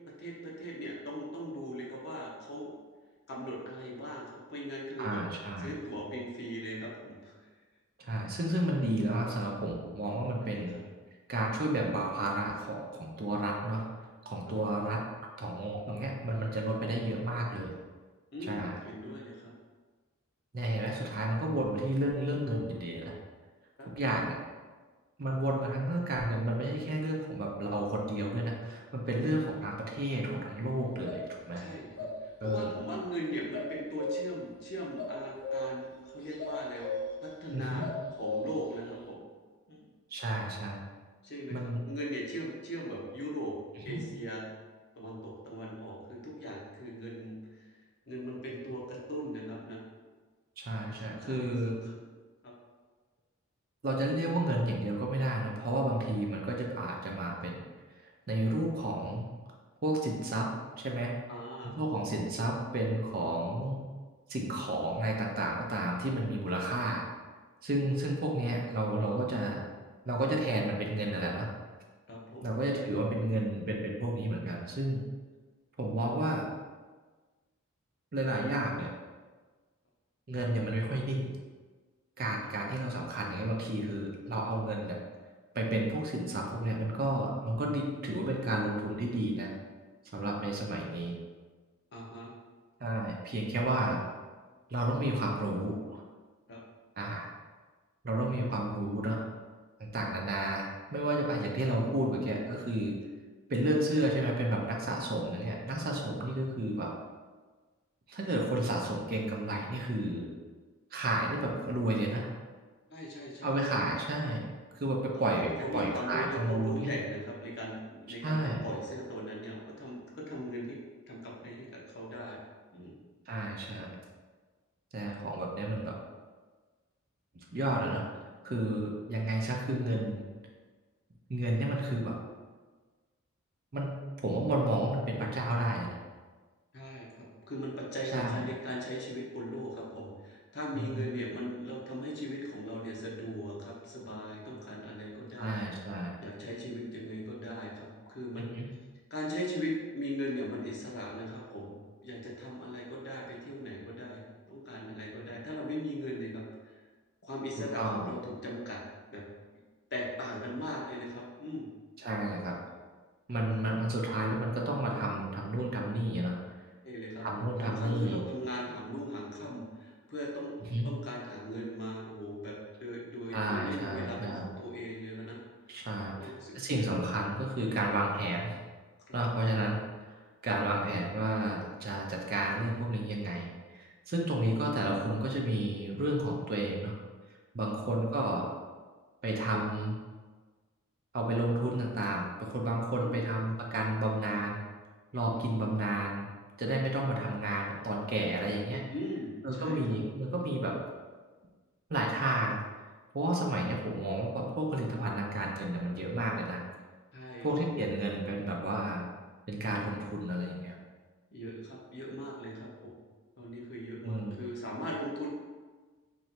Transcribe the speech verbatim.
ประเทศ ประเทศเนี่ยต้อง ต้องดูเลยครับว่า เขากำหนดอะไรบ้างครับ ไม่งั้นคืออา แบบใชซื้อ่ ตั๋วบินฟรีเลยครับผม ใช่ ซึ่ง ซึ่งมันดีแล้วอะ สำหรับผม ผมมองว่ามันเป็นการช่วยแบ่งเบาภาระของ ของตัวรัฐเนาะ ของตัวรัฐ ของ ตรงเนี้ย มัน มันจะลดไปได้เยอะมากเลย อืม ใช่ เห็นด้วยเลยครับ เนี่ยเห็นไหม สุดท้ายมันก็วนไปที่เรื่อง เรื่องเงินอยู่ดีนะ ครทัุกอย่างอบบ มันวนมาทั้งเรื่องการเงิน มันไม่ใช่แค่เรื่องของแบบเราคนเดียวด้วยนะ มันเป็นเรื่องของทั้งประเทศ ของทั้งโลกเลย ถูกไหม? ใช่ครับ เพเรอาะว่า ผมว่าอ เงินเนี่ยมันเป็นตัวเชื่อม เชื่อม อ่า การ เขาเรียกว่าอะไร พัฒนาอือฮึ ของโลกนะครับผม อืม ใช่ ๆ มัน ใช่ไหมครับ เงินเนี่ยเชื่อม เชื่อมแบบยุโรป เออือฮึ เชีย ตะวันตก ตะวันออก คือทุกอย่างคือเงิน เงินมันเป็นตัวกระตุ้นนะครับนะ ใช่ ๆ คือ สำ ค ครับ เราจะเรียกว่าเงินอย่างเดียวก็ไม่ได้นะ เพราะว่าบางทีมันก็จะ อาจจะมาเป็นในรูปของพวกสินทรัพย์ ใช่ไหม อา เป็นพวกของสินทรัพย์ เป็นของสิ่งของอะไรต่าง ๆ ก็ตามที่มันมีมูลค่า ซึ่ง ซึ่งพวกเนี้ยเรา เราก็จะ เราก็จะแทนมันเป็นเงินนั่นแหละเนาะ ครับผม เราก็จะถือว่าเป็นเงิน เป็น เป็นพวกนี้เหมือนกัน ซึ่งผมมองว่า หลาย ๆ อย่างเนี่ย เงินเนี่ยมันไม่ค่อยนิ่ง การ การที่เราสำคัญอย่างเงี้ย บางทีคือเราเอาเงินเนี่ยไปเป็นพวกสินทรัพย์พวกเนี้ย มันก็ มันก็ดิ ถือว่าเป็นการลงทุนที่ดีนะ สำหรับในสมัยนี้ อะฮะ ใช่ เพียงแค่ว่าเราต้องมีความรู้ ครับ อา เราต้องมีความรู้เนาะ ต่าง ๆ นานา ไม่ว่าจะมาอย่างที่เราพูดเมื่อกี้ ก็คือเป็นเรื่องเสื้อ ใช่ไหม เป็นแบบนักสะสมนะเนี่ย นักสะสมนี่ก็คือแบบ ถ้าเกิดคนสะสมเก็งกำไรนี่คือขายได้แบบรวยเลยนะ ใชเอ่ าไปๆ ๆ ขาย ใช่ คือแบบไปปล่อย เขา ไปปล่อยเขามีความขรา้ยตรงนและเขาู้นตรงนี้ แหล่งนะครับในการ ในใชการที่ปล่่ อยเสื้อตัวนั้นเนี่ย ก็ทำ ก็ทำเงินให้ ทำกำไรให้กับเขาได้ อืม ใช่ ๆ แต่ของแบบเนี้ยมันแบบ สุดยอดเลยเนาะ คือยังไงเสียคือเงิน เงินเนี่ยมันคือแบบ มัน ผมว่ามันมองว่ามันเป็นพระเจ้าได้นะ ใช่ครับ คือมันปัจจัยใชสำคัญใน่ การใช้ชีวิตบนโลกครับผม ถ้ามีอือฮเงินึ เนี่ยมัน เราทำให้ชีวิตของเราเนี่ยสะดวกครับ สบาย ต้องการอะไรก็ไใด้ ช่ ๆ อยากใช้ชีวิตยังไงก็ได้ครับ คืออมืัน อฮึ การใช้ชีวิตมีเงินเนี่ยมันอิสระนะครับผม อยากจะทำอะไรก็ได้ ไปเที่ยวไหนก็ได้ ต้องการอะไรก็ได้ ถ้าเราไม่มีเงินเนี่ยครับ ความอิถสูกต้อง ระของเราถูกจำกัดแบบแตกต่างกันมากเลยนะครับ อืม ใช่เลยครับ มัน มัน มันสุดท้ายแล้วมันก็ต้องมาทำ ทำนู่นทำนี่อะเนาะ ใช่เลยครัทบ ำนู่นทบางคำนรั้งคีื่ อเราทำงานหามรุ่งหามค่ำ เพื่อต้อง อือฮึ ต้องการหาเงินมา โอ้โฮ แบบโดย โดยใที่ไม่ชมีเวลาเป็่ ๆ ๆ นของตัวเองเลยอะนะ ใช่ ก็เลยรู้สึก สิ่งสำคัญก็คือการวางแผนครเนาะ เพราะฉะนั้นการวางแผนว่าจะจัดการเรื่องพวกนี้ยังไง ซึ่งตรงนี้ก็แต่ละคนก็จะมีเรื่องของตัวเองเนาะ บางคนก็ไปทำ เอาไปลงทุนต่าง ๆ บางคน บางคนไปทำประกันบำนาญ รอกินบำนาญ จะได้ไม่ต้องมาทำงานตอนแก่ อะไรอย่างเงี้ย อืม ใชมันก่็มี ครับ มันก็มีแบบหลายทาง เพราะว่าสมัยเนี้ยผมมองว่าแบบพวกผลิตภัณฑ์ทางการเงินเนี่ยมันเยอะมากเลยนะ ใช่พวกทครัี่เปลี่ยนบ เงินเป็นแบบว่าเป็นการลงทุน อะไรอย่างเงี้ย เยอะครับ เยอะมากเลยครับผม ตอนนี้คือเยอะมาก คืออืม สามารถลงทุน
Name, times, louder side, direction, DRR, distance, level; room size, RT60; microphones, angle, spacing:
voice 1, 0.2-2.7 3.3-5.2 5.6-7.3 10.5-10.8 14.5-14.6 18.3-19.5 23.8-23.9 29.1-29.3 31.6-36.9 37.2-37.9 38.2-39.2 39.7-39.9 41.2-41.6 41.9-43.5 43.8-44.4 45.0-47.4 48.1-49.8 50.8-51.9 52.4-52.5 61.3-61.7 72.1-72.5 72.9-73.1 82.2-82.7 91.9-92.3 96.5-96.6 112.9-113.6 115.2-120.8 121.1-122.4 122.7-123.0 136.7-145.7 146.2-148.7 149.1-151.7 152.0-154.2 154.5-156.8 157.2-158.8 159.1-159.2 159.9-161.7 166.8-170.6 170.8-172.5 172.8-175.4 176.2-176.5 179.1-179.2 193.0-193.3 195.4-195.5 198.9-199.8 207.1-207.5 211.3-213.0 213.4-215.3, equal, 50° left, -3 dB, 0.8 m, -39 dB
voice 2, 5.0-5.7 8.0-10.8 11.3-13.9 14.3-15.0 15.4-17.7 18.4-18.7 20.5-23.1 23.9-24.4 25.2-31.6 32.4-32.7 37.5-37.9 40.1-40.8 41.5-41.8 43.9-44.0 50.6-51.8 53.8-57.6 58.3-59.3 59.8-60.5 60.8-61.1 61.6-63.8 64.3-67.1 67.6-69.6 70.1-71.5 72.4-75.0 75.8-76.4 78.1-78.9 80.3-81.3 82.2-85.0 85.5-89.5 90.1-91.2 92.8-94.0 94.7-96.0 97.0-97.3 98.0-99.3 99.8-103.0 103.5-106.9 108.1-110.3 110.9-112.3 113.4-114.5 114.7-116.9 118.2-118.6 123.3-124.0 124.9-125.9 127.5-128.0 128.4-130.2 131.3-132.2 133.7-133.9 134.2-136.0 138.1-138.4 140.7-141.0 145.4-146.2 148.5-148.7 157.8-158.1 162.0-162.6 163.3-166.4 167.2-168.2 170.7-170.9 173.3-174.5 175.7-178.5 179.1-180.1 180.4-186.9 187.5-188.5 189.2-190.0 191.1-194.6 195.1-196.3 196.6-198.8 199.4-200.8 201.9-202.6 203.1-206.6 207.4-209.1 209.5-210.8 214.0-214.4, right 1 dB, 45° right, 0 dB, 0.5 m, -32 dB
sound 1, 30.3-30.5 31.0-31.2 32.0-32.9 33.5-34.5 35.0-36.0 36.3-37.3 37.8-38.7, left 2 dB, 90° left, 0.7 m, -36 dB
3.1 x 2.6 x 4.2 m, 1.4 s
head